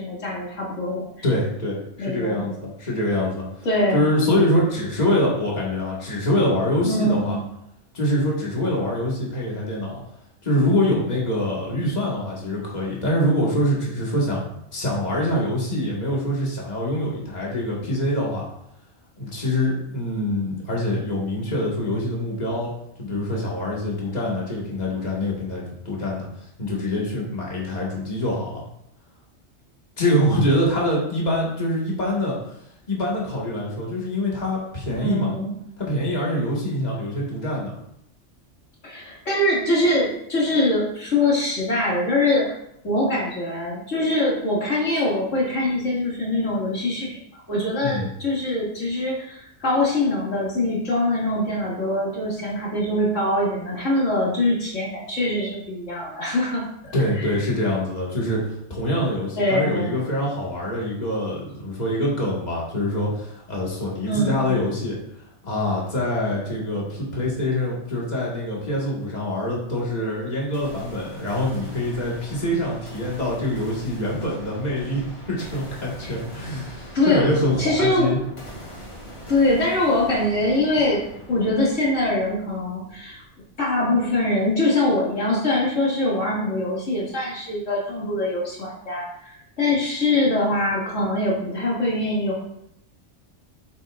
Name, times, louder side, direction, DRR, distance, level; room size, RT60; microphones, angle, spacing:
voice 1, 0.0-1.1 2.0-2.5 3.6-4.1 6.8-7.4 34.9-35.5 38.8-42.5 42.8-47.1 47.5-57.3 59.4-59.9 64.0-64.5 76.9-77.2 77.6-78.1 79.3-81.0 81.3-83.2 83.6-92.4, left 1 dB, 90° left, -5 dB, 2.7 m, -23 dB
voice 2, 1.2-3.7 3.9-7.4 7.9-10.0 10.4-14.4 14.7-18.5 19.2-22.7 23.0-26.3 26.6-28.6 30.0-32.4 32.9-35.3 35.8-37.7 47.8-48.1 56.9-65.0 65.4-75.0 75.3-78.2, left 1 dB, 35° left, -4 dB, 2.0 m, -24 dB
sound 1, 70.5-84.5, equal, 55° left, 2.9 m, -42 dB
8.2 x 8.0 x 2.5 m, 0.76 s
omnidirectional pair, 1.2 m